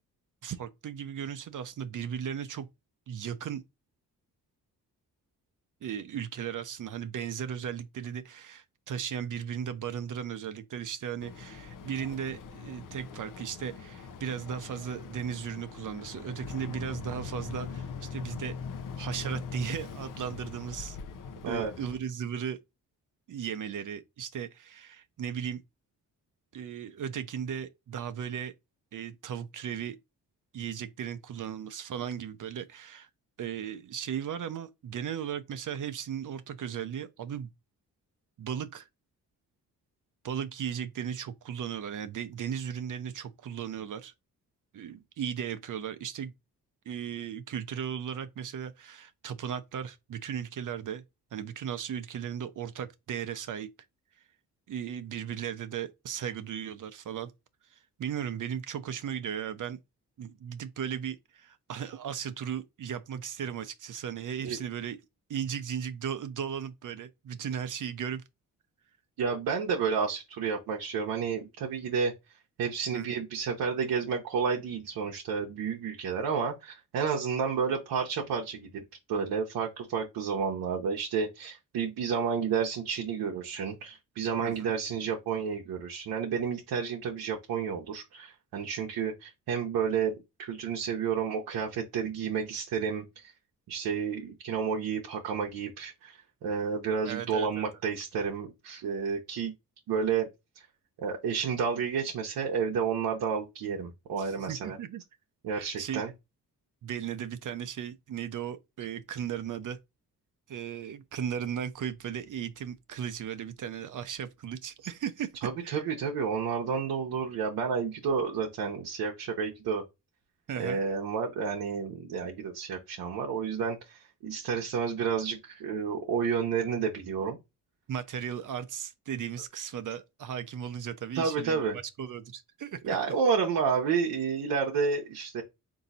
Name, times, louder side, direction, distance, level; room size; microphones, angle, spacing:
voice 1, 0.4-2.7 3.1-3.6 5.8-18.6 19.0-21.0 21.4-22.6 23.3-25.6 26.5-28.5 28.9-30.0 30.5-33.1 33.4-37.5 38.4-38.9 40.2-44.1 44.7-46.3 46.9-51.0 51.3-53.7 54.7-57.3 57.7-59.8 60.2-65.0 65.3-68.2 72.9-73.1 84.4-84.7 97.1-97.7 104.2-105.0 105.5-106.0 106.8-109.8 110.5-115.3 115.6-115.9 120.5-120.8 127.9-133.0, right 8 dB, 55° right, 0.6 m, -36 dB
Boat Water vehicle, 11.2-22.0, left 6 dB, 60° left, 0.7 m, -42 dB
voice 2, 69.2-72.1 72.6-78.8 79.1-93.2 93.7-99.5 99.9-100.3 100.6-100.7 101.0-104.8 105.4-106.1 115.4-119.8 120.6-127.4 131.1-131.8 132.8-135.4, right 6 dB, 85° right, 0.8 m, -30 dB
3.8 x 2.7 x 4.1 m
cardioid pair, 55°, 36 cm